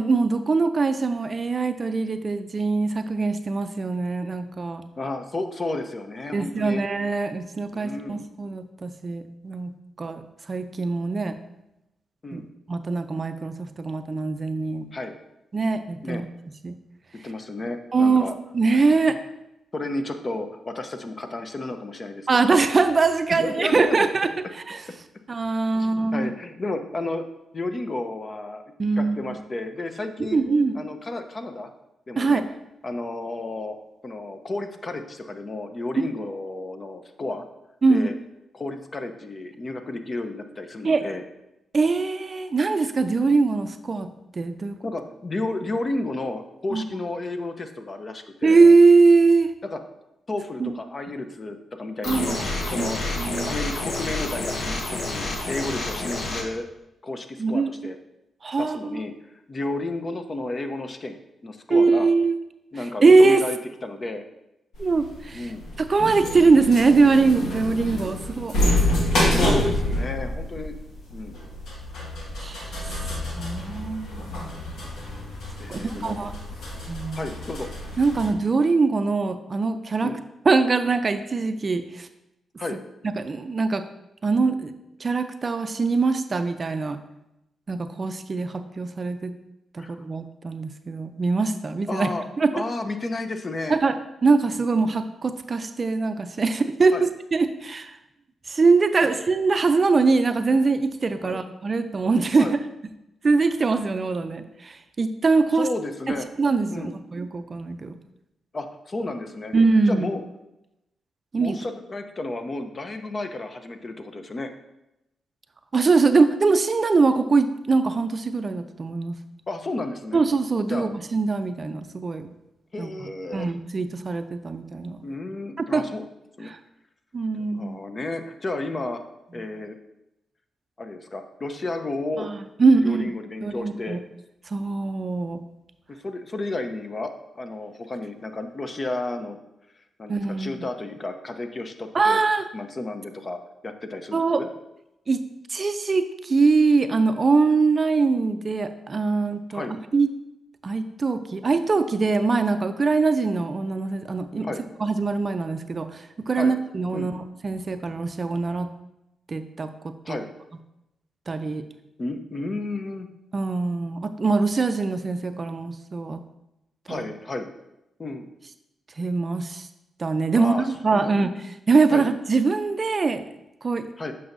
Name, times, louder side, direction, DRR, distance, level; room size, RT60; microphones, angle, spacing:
voice 1, 0.0-4.8 6.3-9.7 10.0-10.2 10.5-11.4 12.3-12.4 12.7-14.9 15.5-16.2 16.6-16.8 17.9-19.2 22.3-24.3 24.7-24.8 25.3-26.3 28.8-29.4 30.2-30.8 32.2-32.4 36.0-36.1 37.8-38.1 40.8-41.0 41.7-44.1 44.3-44.8 46.7-46.8 48.4-49.5 50.6-50.7 52.1-52.4 52.8-52.9 53.2-53.5 57.4-57.9 58.4-59.0 61.7-62.4 63.0-63.4 64.8-65.5 65.8-68.5 69.2-69.6 72.4-72.8 73.3-74.2 75.7-76.3 76.9-77.3 78.0-80.1 80.5-82.1 83.0-83.8 84.2-84.7 85.0-87.0 87.7-89.3 89.7-92.5 93.7-93.9 94.2-97.0 97.3-97.9 98.5-102.5 103.2-105.7 106.1-108.0 109.5-110.1 111.3-111.6 115.7-119.2 120.1-122.3 122.8-122.9 123.3-125.0 125.6-125.8 126.5-126.6 127.1-127.8 132.2-133.1 133.4-134.0 134.5-135.4 140.1-140.5 141.9-142.4 144.1-144.4 145.1-145.2 145.5-149.7 149.9-150.1 150.6-154.5 154.8-158.7 159.3-160.2 161.3-161.6 163.3-166.2 166.9-167.1 169.0-169.7 170.0-170.5 170.8-171.4 171.7-173.2 173.6-173.9, right 4 dB, 40° right, 10 dB, 0.4 m, -22 dB
voice 2, 5.0-6.8 7.7-8.3 12.2-12.5 14.9-15.1 16.0-16.2 17.2-18.4 19.7-22.6 23.3-24.0 25.7-27.2 27.5-28.6 29.0-30.4 30.7-31.7 32.1-32.5 32.8-33.8 34.0-37.5 37.9-38.1 38.5-41.2 44.8-48.6 49.6-49.8 50.3-52.4 52.7-53.0 53.4-56.7 57.0-58.0 58.6-59.1 59.5-62.1 62.7-64.2 65.3-65.6 69.3-70.8 71.1-71.4 75.6-76.2 77.2-77.7 78.1-78.3 80.0-80.2 82.6-82.8 89.8-90.0 91.9-92.2 92.5-93.8 94.5-94.6 96.9-97.1 99.0-99.1 101.2-101.4 102.4-102.5 105.5-106.3 106.7-107.0 108.5-109.5 109.9-110.2 111.4-114.5 119.5-120.2 120.7-120.9 122.7-123.5 125.0-126.0 126.4-126.5 127.6-129.0 129.3-129.8 130.8-132.3 132.8-134.0 135.9-139.4 140.0-142.2 142.5-144.5 149.5-149.7 154.4-154.6 156.3-156.6 156.9-157.1 160.0-160.3 162.0-163.1 166.9-167.5 168.0-168.3 170.3-171.2 171.9-172.1 174.0-174.1, left 2 dB, 40° left, 7 dB, 0.7 m, -32 dB
sound 1, 52.0-56.4, left 2 dB, 65° left, 1.0 m, -29 dB
sound 2, 64.7-78.3, left 1 dB, 85° left, 1.5 m, -28 dB
7.7 x 5.4 x 2.6 m, 0.89 s
cardioid pair, 65°, 0 cm